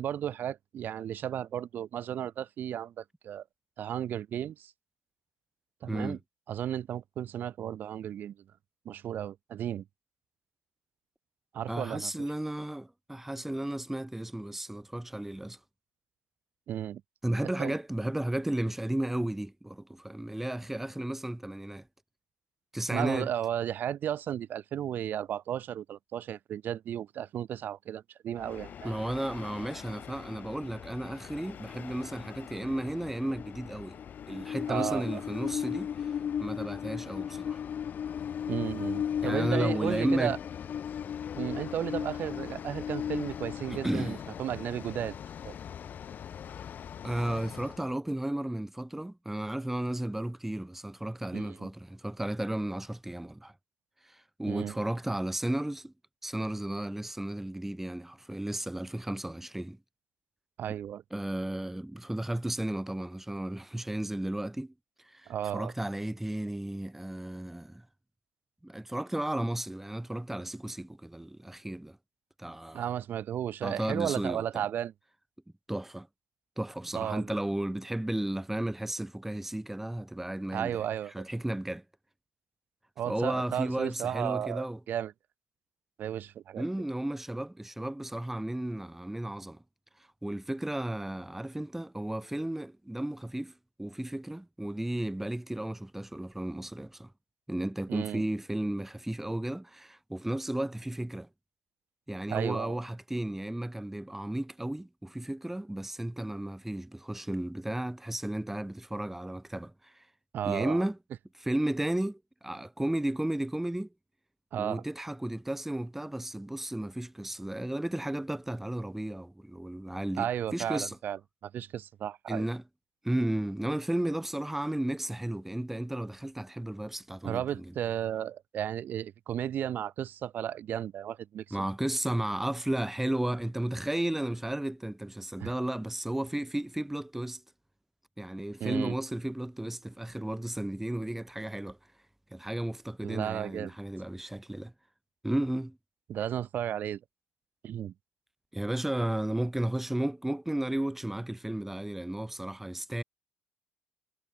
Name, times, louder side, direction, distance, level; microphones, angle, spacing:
voice 1, 0.0-3.4 3.8-4.7 5.8-6.2 6.5-8.4 8.9-9.8 11.5-12.3 16.7-17.0 17.4-17.8 22.9-29.0 34.7-35.2 38.5-40.4 41.4-45.2 45.4-45.6 51.3-51.7 54.5-54.8 60.6-61.0 65.3-65.7 72.7-74.9 76.9-77.3 80.5-81.2 83.0-85.1 86.0-86.7 97.9-98.2 102.3-102.8 110.3-110.8 114.5-114.8 120.2-122.5 127.2-131.6 135.4-135.5 138.6-138.9 143.0-143.7 146.1-147.0 147.6-147.9, right 10 dB, 60° right, 0.6 m, -34 dB
voice 2, 5.9-6.2 11.7-15.6 17.2-21.8 22.7-23.3 28.8-34.0 34.3-35.9 36.4-37.6 39.2-40.3 43.7-44.2 47.0-53.5 54.0-55.9 56.2-59.8 61.1-64.7 65.0-67.8 68.6-72.0 72.4-72.8 73.6-74.6 75.7-76.1 76.6-80.8 81.1-81.8 83.1-84.8 86.6-89.6 90.2-93.5 93.8-97.1 97.5-101.3 102.1-110.0 110.5-111.0 111.4-113.9 114.6-121.0 122.3-122.6 123.0-127.6 131.5-137.4 138.2-141.8 142.3-144.7 145.2-145.8 148.5-153.0, right 1 dB, 5° right, 1.0 m, -33 dB
Train, 28.4-47.9, left 8 dB, 55° left, 0.9 m, -37 dB
supercardioid pair, 70°, 4 cm